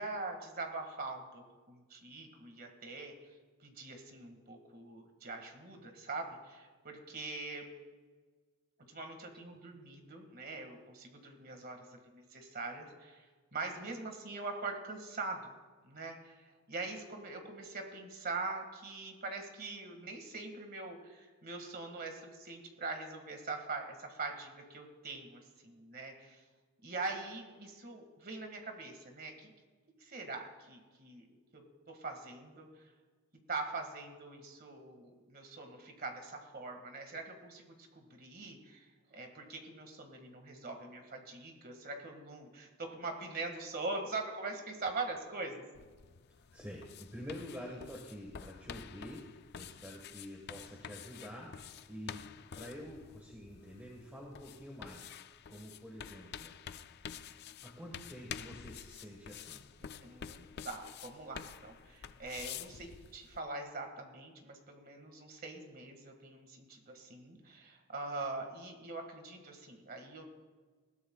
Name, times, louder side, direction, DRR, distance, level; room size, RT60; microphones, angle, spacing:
voice 1, 0.0-3.1 3.6-7.7 8.9-11.9 12.1-15.4 15.8-16.4 16.7-26.4 26.8-29.5 30.0-31.3 31.5-32.8 33.5-38.9 39.1-45.6 59.8-70.3, right 3 dB, 45° right, 4 dB, 1.9 m, -43 dB
sound 1, 45.7-63.4, left 8 dB, 50° left, 0.4 m, -49 dB
voice 2, 46.5-51.5 51.9-52.3 52.5-56.5 57.6-59.6, equal, 10° right, -1 dB, 1.5 m, -48 dB
20.5 x 16.0 x 2.4 m, 1.4 s
head